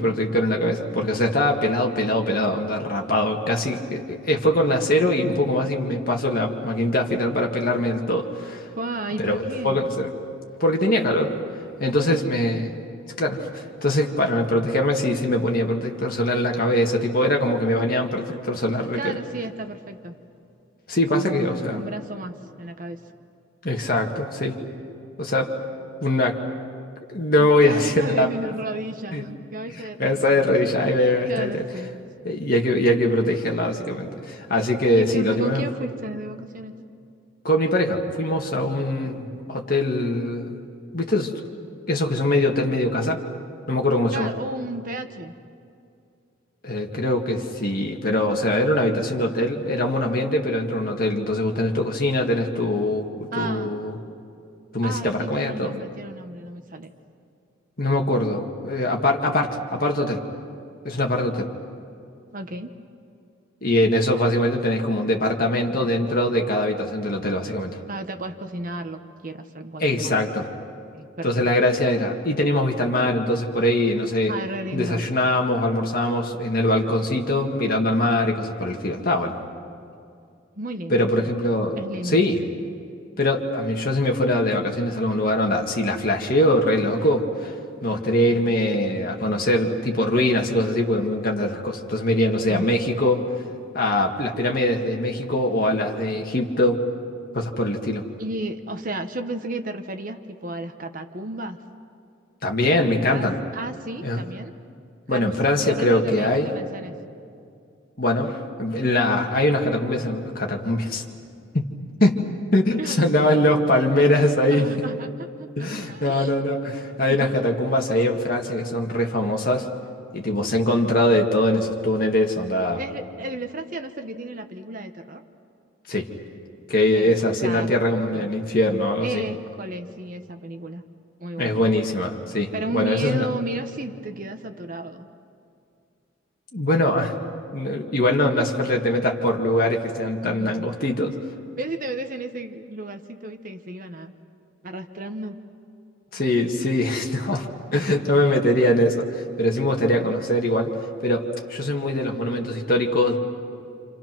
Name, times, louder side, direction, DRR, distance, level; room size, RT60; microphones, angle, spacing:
voice 1, 0.0-8.7 9.2-10.1 10.6-11.3 11.8-12.7 13.2-19.2 20.9-21.8 23.6-24.6 25.2-25.5 26.0-26.4 27.1-28.3 29.1-29.2 30.0-31.6 32.2-35.6 37.4-40.6 40.9-41.3 41.9-43.2 43.7-44.3 46.6-53.1 53.4-53.9 54.7-55.7 57.8-60.2 60.8-61.5 63.6-67.8 69.8-70.5 71.2-74.3 74.7-79.4 80.9-82.4 83.2-87.5 87.8-93.2 93.7-96.8 97.3-98.0 102.4-103.4 104.0-104.3 105.1-106.5 108.0-111.0 111.5-111.6 112.0-112.2 112.5-114.7 115.6-119.7 120.1-122.8 125.9-126.1 126.7-129.2 131.4-133.3 136.5-137.2 137.5-141.1 146.1-150.7 151.0-153.2, left 1 dB, 45° left, 2 dB, 2.0 m, -22 dB
voice 2, 8.8-9.8 12.0-12.2 19.0-20.1 21.1-23.0 27.4-30.5 31.2-31.9 34.9-36.7 44.1-45.3 53.3-53.7 54.8-56.9 62.3-62.7 67.9-70.3 70.9-71.5 74.3-75.0 80.6-81.3 81.8-82.2 92.4-92.7 98.2-101.6 102.8-104.5 105.1-107.0 112.8-113.1 114.5-116.3 117.1-117.4 122.8-125.2 127.0-127.1 127.4-127.7 128.1-128.3 129.0-130.8 131.2-131.6 132.5-135.1 138.3-138.5 140.2-140.5 141.6-144.1 144.6-145.4 149.7-150.1, right 2 dB, 40° right, 7 dB, 1.1 m, -33 dB
28.5 x 28.0 x 6.2 m, 2.4 s
head